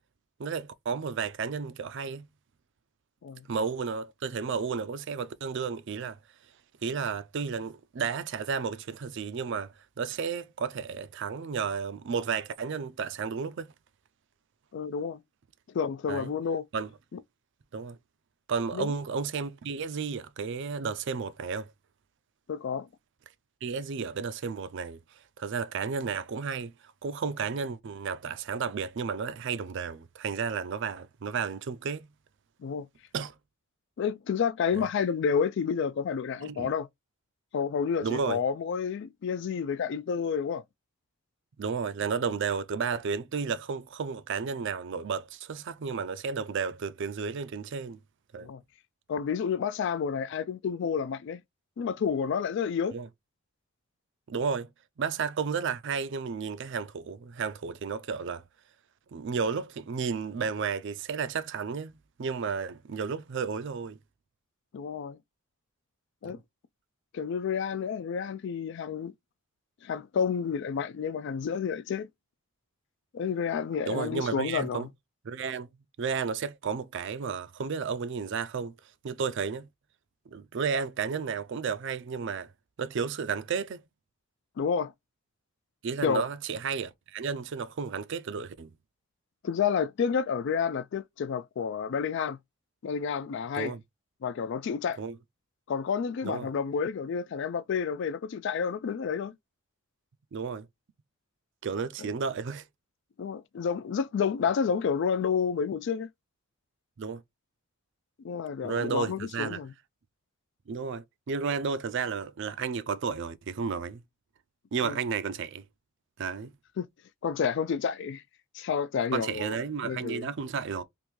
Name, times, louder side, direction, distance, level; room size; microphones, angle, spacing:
voice 1, 0.4-2.2 3.5-6.2 6.8-13.7 16.1-16.3 16.7-16.9 17.7-18.0 18.5-21.7 23.6-25.0 25.4-26.7 27.0-32.1 33.1-33.3 34.7-34.8 36.4-36.7 38.0-38.4 41.6-48.0 48.3-48.5 52.9-53.1 54.3-54.7 55.0-58.4 59.1-64.0 66.2-66.4 73.8-74.9 75.2-75.7 76.0-78.8 79.0-79.7 80.3-82.5 82.8-83.8 85.8-88.7 93.5-93.8 95.0-95.2 96.2-96.5 100.3-100.7 101.6-102.6 107.0-107.2 108.6-109.6 110.7-114.0 114.7-115.6 116.2-116.5 119.1-120.8, right 5 dB, 60° right, 0.4 m, -32 dB
voice 2, 14.7-15.2 15.7-16.6 17.1-17.2 18.7-18.9 22.5-22.9 32.6-32.9 34.0-36.9 37.5-40.6 48.4-48.6 49.1-51.4 51.8-52.9 64.7-65.2 66.2-66.4 67.1-69.1 69.8-72.1 73.1-74.9 84.6-84.9 86.0-86.2 89.4-92.4 92.8-93.7 94.2-95.0 95.7-99.4 102.0-102.1 103.2-106.1 108.2-109.7 114.8-115.0 116.8-116.9 117.2-118.2 118.5-119.6 119.8-120.3, left 6 dB, 60° left, 0.3 m, -30 dB
3.5 x 2.6 x 3.0 m
head